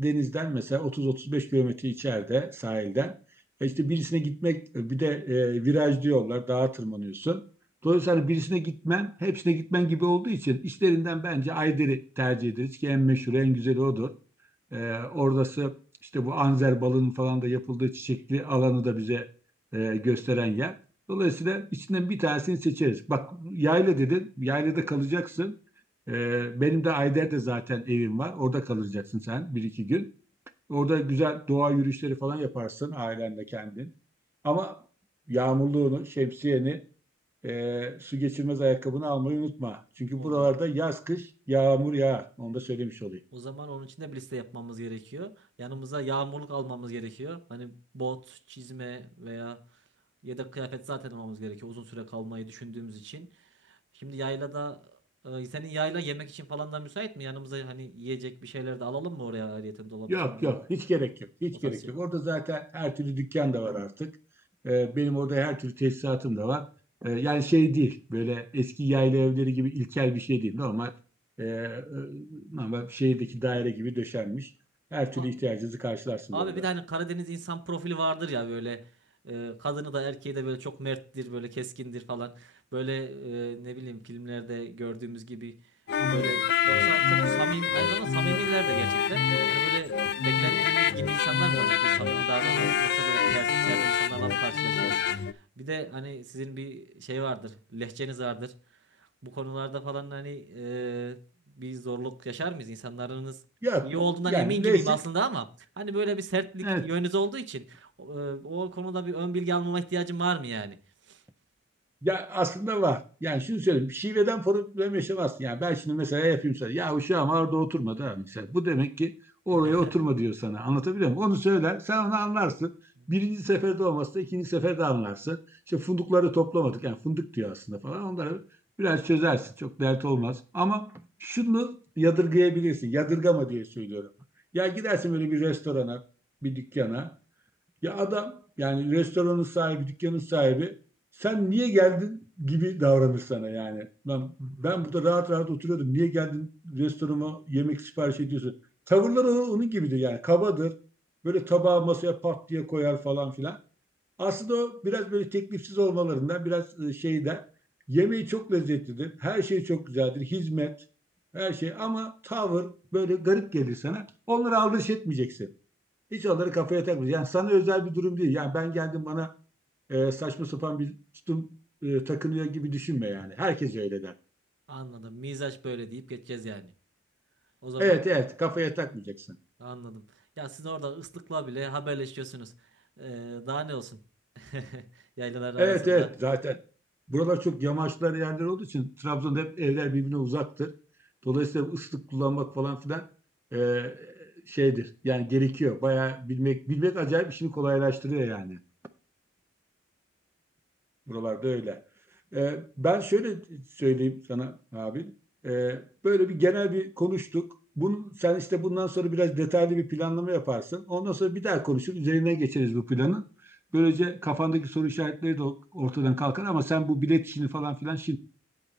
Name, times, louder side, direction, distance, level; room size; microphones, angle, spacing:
voice 1, 0.0-3.2 3.6-7.4 7.8-14.1 14.7-15.8 16.1-19.3 19.7-20.8 21.1-25.6 26.1-30.1 30.7-33.9 34.4-34.8 35.3-36.8 37.4-43.2 60.1-61.1 61.4-64.1 64.6-66.7 67.0-70.9 71.4-74.5 74.9-76.5 103.6-103.9 104.3-105.0 106.6-106.8 112.0-119.1 119.5-122.7 123.1-125.4 125.7-128.4 128.8-134.1 134.5-136.0 136.4-137.1 137.8-140.7 141.2-148.5 148.9-150.7 151.2-153.6 154.2-157.5 157.9-160.8 161.3-165.5 166.1-169.3 169.9-170.9 171.3-171.5 171.8-174.1 177.8-179.3 185.6-186.6 187.1-190.7 191.2-193.1 193.5-198.6 201.1-201.8 202.3-205.1 205.4-207.5 207.8-213.2 213.7-218.2, right 1 dB, 10° right, 0.4 m, -27 dB
voice 2, 40.1-40.4 43.3-45.3 45.6-49.6 50.2-53.3 53.7-54.8 55.2-60.6 61.6-61.9 75.1-75.3 76.3-78.8 79.2-85.5 86.0-89.2 89.5-95.2 95.6-98.5 99.2-101.2 101.6-103.4 103.8-105.5 105.8-110.8 111.1-111.2 119.5-119.9 174.7-176.7 177.6-178.0 179.6-180.0 180.4-182.5 183.0-184.0 184.4-184.8 185.2-186.1, right 3 dB, 60° right, 0.8 m, -34 dB
sound 1, 85.9-95.3, left 8 dB, 55° left, 0.4 m, -26 dB
8.7 x 8.1 x 4.0 m
head